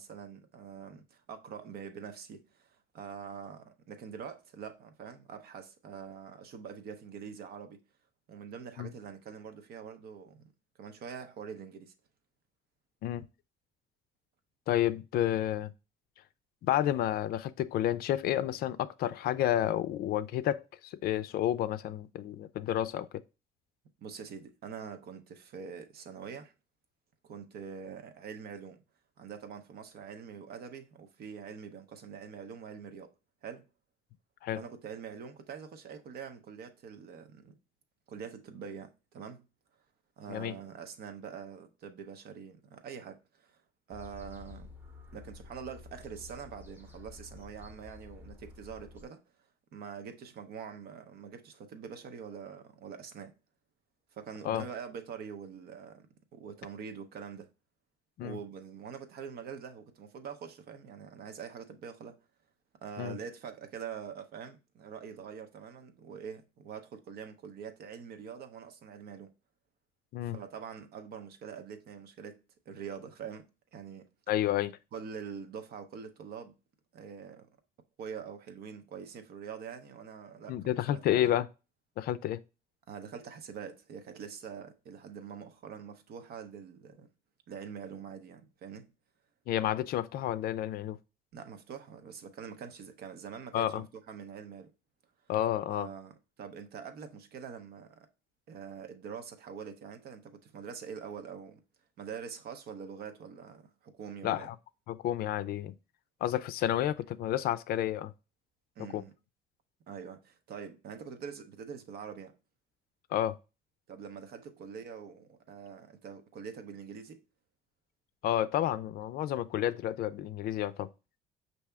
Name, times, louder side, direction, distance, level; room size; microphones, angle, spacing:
voice 1, 0.0-7.8 8.3-10.5 10.8-11.9 24.0-26.5 27.2-28.8 29.2-33.1 33.4-33.7 34.5-37.6 38.1-39.4 40.2-43.6 43.9-44.7 45.1-49.2 49.7-53.3 54.1-57.5 58.2-62.2 62.8-69.3 70.2-74.1 74.9-76.6 76.9-77.5 78.0-81.3 82.9-87.1 87.5-88.9 91.3-94.7 95.7-98.1 98.5-101.6 102.0-104.5 108.8-109.1 109.9-112.4 113.9-117.2, right 7 dB, 70° right, 0.8 m, -45 dB
voice 2, 14.7-15.7 16.6-23.1 34.4-34.6 40.3-40.5 54.4-54.6 58.2-58.4 63.0-63.2 70.1-70.4 74.3-74.7 80.5-81.5 82.0-82.4 89.5-91.0 93.5-93.8 95.3-95.9 104.2-104.6 104.9-105.7 106.2-108.1 108.9-109.0 113.1-113.4 118.2-120.9, left 12 dB, 65° left, 0.4 m, -30 dB
sound 1, 43.9-49.0, left 3 dB, 15° right, 0.8 m, -51 dB
5.5 x 2.7 x 3.4 m
cardioid pair, 110°, 17 cm